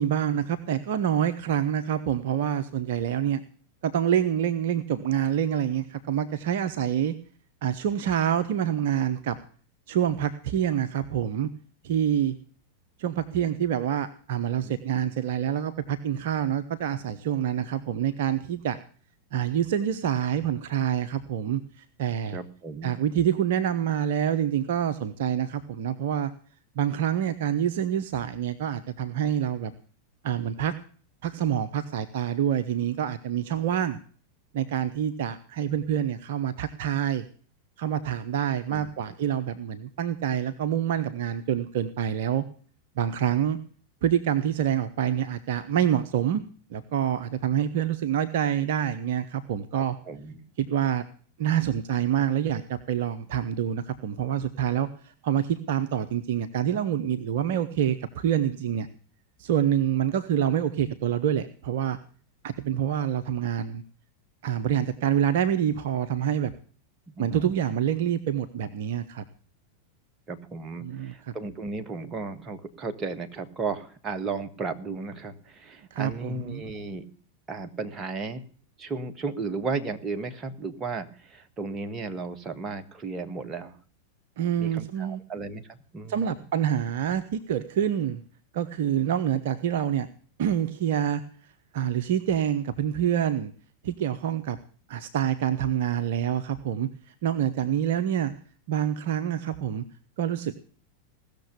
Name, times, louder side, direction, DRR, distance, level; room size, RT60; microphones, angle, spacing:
voice 1, 0.0-3.4 3.8-7.1 7.6-9.4 9.9-11.5 11.8-12.4 13.0-18.8 19.3-22.4 22.8-26.3 26.8-29.7 30.2-30.7 31.2-34.0 34.5-37.3 37.8-42.4 43.0-43.6 44.0-46.4 46.7-50.0 50.6-51.0 51.4-58.9 59.4-62.0 62.4-63.8 64.4-66.5 67.2-69.2 70.8-71.3 75.9-76.6 84.4-85.2 86.1-88.2 88.5-90.1 90.4-91.2 91.7-93.5 93.8-94.6 94.9-96.9 97.2-98.3 98.7-99.8 100.2-100.6, right 9 dB, 55° right, 10 dB, 0.8 m, -26 dB
voice 2, 22.3-22.9 38.7-38.9 50.1-50.4 67.2-67.5 70.3-77.1 77.5-78.4 78.8-83.8 84.6-86.3, right 4 dB, 20° right, 6 dB, 1.6 m, -34 dB
17.0 x 6.8 x 8.3 m, 0.44 s
figure-of-eight pair, 90°, 0 cm